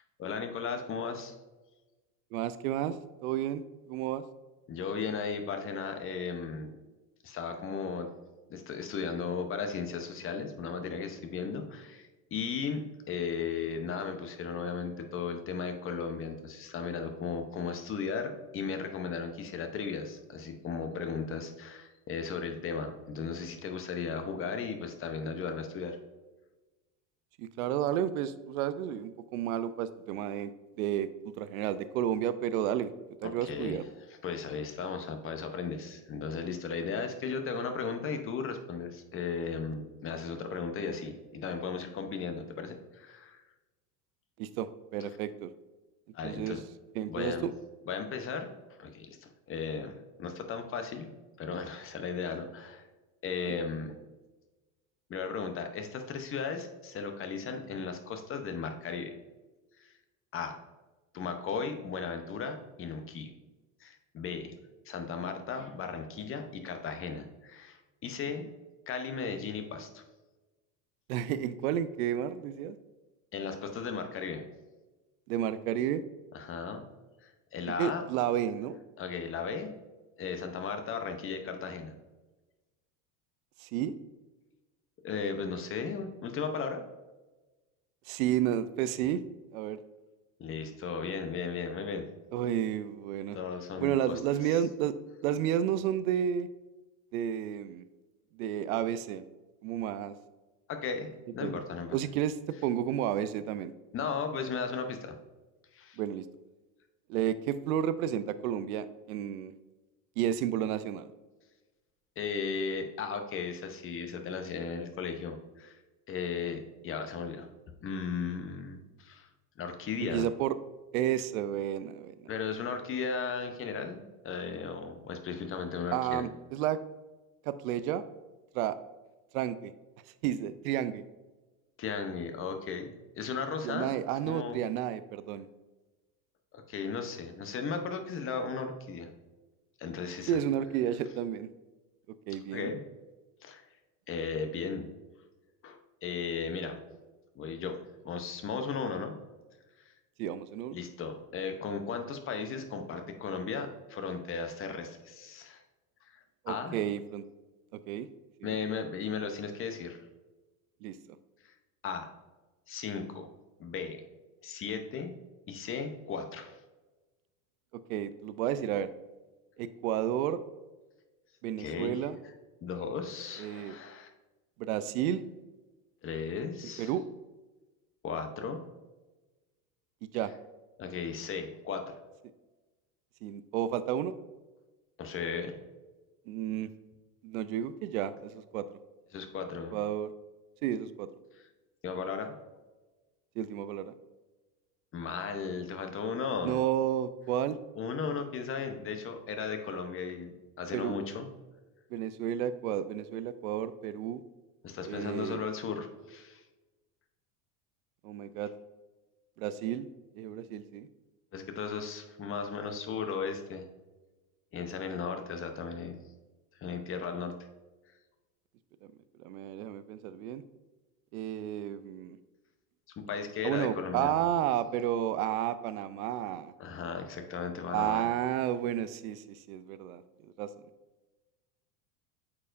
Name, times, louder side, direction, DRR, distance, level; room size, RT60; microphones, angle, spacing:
voice 1, 0.0-1.4 4.7-6.7 7.2-8.1 8.5-26.0 33.4-33.8 34.2-43.4 46.1-46.6 47.1-47.5 47.9-48.5 48.8-49.9 50.2-51.1 51.4-52.8 53.2-53.9 55.1-59.1 59.8-59.9 60.3-60.6 61.1-63.3 63.8-64.5 64.9-68.5 68.9-70.0 73.3-74.5 76.3-76.8 77.2-78.0 79.0-79.7 80.2-82.0 85.0-86.8 90.4-92.0 93.3-94.1 100.7-102.0 103.9-105.1 105.7-106.0 112.2-115.8 116.1-117.5 117.8-119.3 119.6-120.3 122.3-126.2 131.8-132.9 133.1-133.9 134.3-134.6 136.5-139.1 139.8-140.4 142.5-142.8 143.4-143.6 144.1-144.9 145.6-146.8 147.3-147.8 148.0-149.1 149.9-150.0 150.7-155.6 156.1-156.8 158.4-160.0 161.4-161.5 161.8-162.1 162.7-163.3 163.6-164.0 164.4-165.1 165.5-166.6 171.6-172.0 172.6-174.1 176.0-176.9 178.0-178.6 180.8-181.9 185.0-185.6 189.1-189.8 191.8-192.3 194.9-196.6 197.8-201.3 204.6-206.4 211.3-213.7 214.5-216.0 216.6-217.3 223.0-224.2 226.6-228.0, left 5 dB, 30° left, 6 dB, 0.8 m, -36 dB
voice 2, 2.3-3.0 3.2-3.6 3.9-4.2 27.4-30.5 30.8-32.9 33.2-33.8 44.4-45.5 46.2-46.6 46.9-47.5 53.5-53.6 68.3-68.4 71.1-72.8 75.3-76.0 77.8-78.8 83.6-83.9 88.1-89.2 89.5-89.8 92.3-93.4 93.8-94.9 95.2-96.5 97.1-97.8 98.3-99.2 99.6-100.1 101.4-101.6 101.9-102.4 102.6-103.7 106.0-106.2 107.1-109.5 110.2-111.1 120.1-120.5 120.9-122.3 125.9-126.8 127.4-128.0 128.5-128.8 129.3-129.7 130.2-131.0 133.6-135.5 140.3-141.5 142.3-142.7 150.2-150.7 156.4-157.2 157.9-158.1 158.4-158.6 160.8-161.0 167.9-168.9 169.6-170.4 171.4-172.2 173.4-173.7 174.6-175.2 176.8-177.0 180.1-180.3 183.2-184.2 186.3-186.7 187.2-188.6 189.7-190.1 190.6-191.1 193.4-193.9 196.4-197.6 200.7-201.0 201.9-204.2 204.9-205.5 208.0-208.5 209.4-209.9 210.1-210.9 219.2-220.4 221.1-222.2 223.4-226.5 227.7-230.5, right 11 dB, 85° right, 14 dB, 0.5 m, -31 dB
8.4 x 4.6 x 2.6 m, 1.1 s
supercardioid pair, 115°, 42 cm